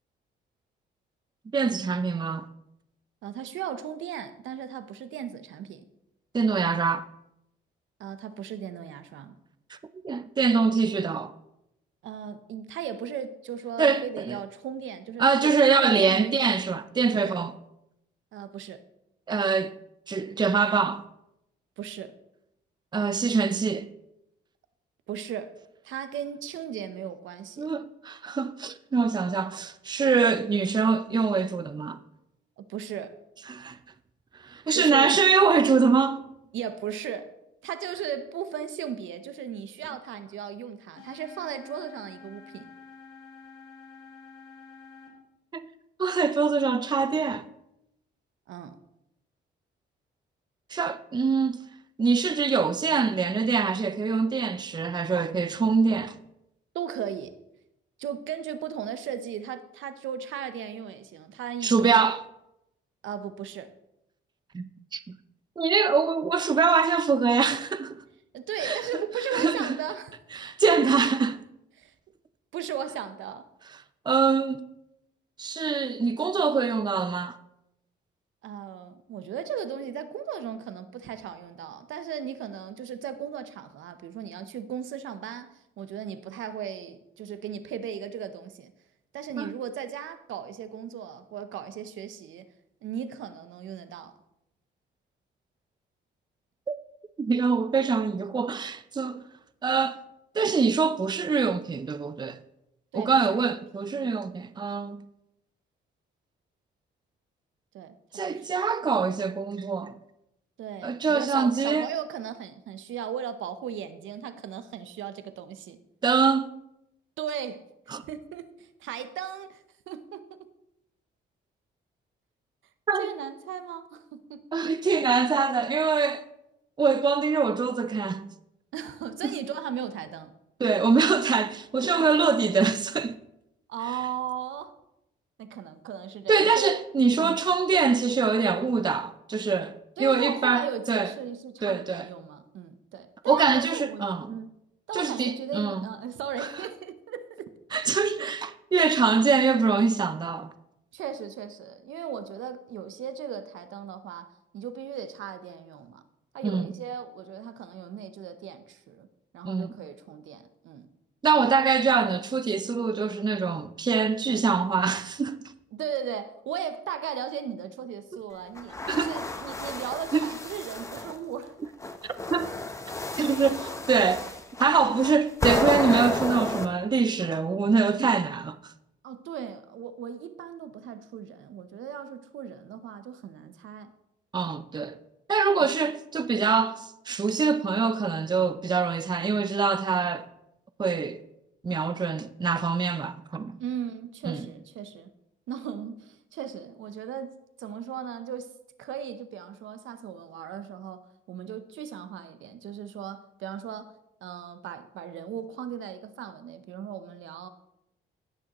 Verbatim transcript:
电子产品吗？呃，它需要充电，但是它不是电子产品。电动牙刷、呃，它不是电动牙刷。电电动剃须刀。呃，嗯它也不是就说非得对，要充电，就是啊，就是要连电是吧？电吹风，呃，不是，呃，纸卷发棒，不是，呃，吸尘器。不是，它跟清洁没有关系。嗯，让我想想，是女生用为主的吗？呃不是，就是男是生用为主的吗？也不是，它就是不分性别，就是你需要它，你就要用它，它是放在桌子上的一个物品。放在桌子上插电。嗯，上，嗯，你是指有线连着电，还是也可以用电池，还是说也可以充电？都可以，就根据不同的设计，它它就插着电用也行，它鼠标。啊、不不是，你那个我我鼠标完全符合呀。呃对，但是不是我想的，键盘。不是我想的，嗯，是你工作会用到的吗？呃，我觉得这个东西在工作中可能不太常用到，但是你可能就是在工作场合啊，比如说你要去公司上班，我觉得你不太会就是给你配备一个这个东西，但是你如果在家搞一些工作或者搞一些学习，你可能能用得到。你让我非常疑惑，就呃，但是你说不是日用品，对不对？我对，不刚有是，问，不是日用品，嗯，对，它不是。在家搞一些工作，呃，对，比如说小照相机、小朋友可能很很需要，为了保护眼睛，他可能很需要这个东西。灯。对，台灯，这个难猜吗？挺难猜的，因为我光盯着我桌子看。所以你桌上没有台灯。对，我没有台，我是用个落地灯，所以哦，那可能可能是这对。样。但是你说嗯，充电其实有一点误导，就是因对，为一我后来有解般对释是插对对，什么用吗？嗯，对，但我感觉就是是我我嗯，嗯，但就是我感觉觉得你，的嗯，嗯，sorry，就是越常见越不容易想到。确实确实，因为我觉得有些这个台灯的话，你就必须得插着电用嘛。它有一些，嗯我觉得它可能有内置的电池，然后就可以嗯，充电。嗯，那我大概知道你的出题思路就是那种偏具象化。对对对，我也大概了解你的出题思路了。你就是你你聊的全是人不是物。就是对，还好不是，得亏你没有出那种什么历史人物，那就太难了。哦，对，我我一般都不太出人，我觉得要是出人的话就很难猜。嗯，对。但如果是就比较熟悉的朋友，可能就比较容易猜，因为知道他会瞄准哪方面吧，可能。嗯，确实嗯确实，那确实，我觉得怎么说呢，就可以，就比方说，下次我们玩儿的时候，我们就具象化一点，就是说，比方说，嗯、把把人物框定在一个范围内，比如说我们聊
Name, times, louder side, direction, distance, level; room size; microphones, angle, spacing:
voice 1, 1.5-2.5 6.3-7.1 9.7-9.8 10.0-11.3 13.8-14.4 15.2-17.5 19.3-19.7 20.1-21.1 22.9-23.9 27.6-32.0 33.5-33.8 34.4-36.2 45.5-45.7 46.0-47.4 50.7-51.6 52.0-56.2 61.6-62.2 64.5-65.2 65.6-68.0 68.6-68.9 69.3-69.8 70.3-71.4 74.1-74.7 75.4-77.4 89.4-89.5 96.7-96.8 97.2-99.2 99.6-100.0 100.3-102.4 102.9-105.0 108.1-109.9 110.8-111.9 116.0-116.5 117.9-118.0 122.9-123.1 124.5-126.2 126.8-128.3 129.2-129.4 130.6-133.2 136.3-141.1 141.6-142.1 143.3-144.3 144.9-145.9 146.4-146.5 147.7-150.5 156.4-156.7 159.4-159.8 161.2-165.4 168.9-169.1 170.1-170.3 172.3-172.5 173.2-174.3 174.6-178.6 184.3-185.0 185.3-190.3 190.8-191.2 191.6-193.6 194.2-194.4, right 5 dB, 20° right, 0.5 m, -24 dB
voice 2, 3.2-5.8 8.0-9.3 12.0-16.5 17.2-17.4 18.3-18.8 21.8-22.1 25.1-25.6 25.8-27.7 32.6-33.2 34.7-35.1 36.5-37.3 37.6-42.7 48.5-48.8 56.7-57.3 58.0-62.1 63.0-63.7 68.3-70.1 71.8-71.9 72.5-73.4 78.4-85.5 85.8-88.7 89.1-92.5 92.8-94.1 102.9-103.9 107.7-108.0 108.3-108.5 110.6-115.8 117.2-117.6 118.1-120.4 123.0-124.4 128.7-130.3 133.7-134.7 135.4-136.8 137.2-137.4 140.0-144.5 144.9-147.5 147.9-148.3 150.9-154.3 154.5-156.0 156.3-159.1 159.3-160.9 165.7-171.5 179.0-183.9 185.6-185.7 193.6-195.1 195.5-198.5 198.8-201.0 201.3-203.9 204.2-207.5, right 9 dB, 80° right, 0.8 m, -36 dB
sound 1, 41.0-45.1, left 5 dB, 85° left, 3.6 m, -49 dB
sound 2, 168.6-171.2 171.8-176.7, left 2 dB, 15° left, 0.8 m, -31 dB
17.0 x 6.2 x 3.0 m
cardioid pair, 90°, 20 cm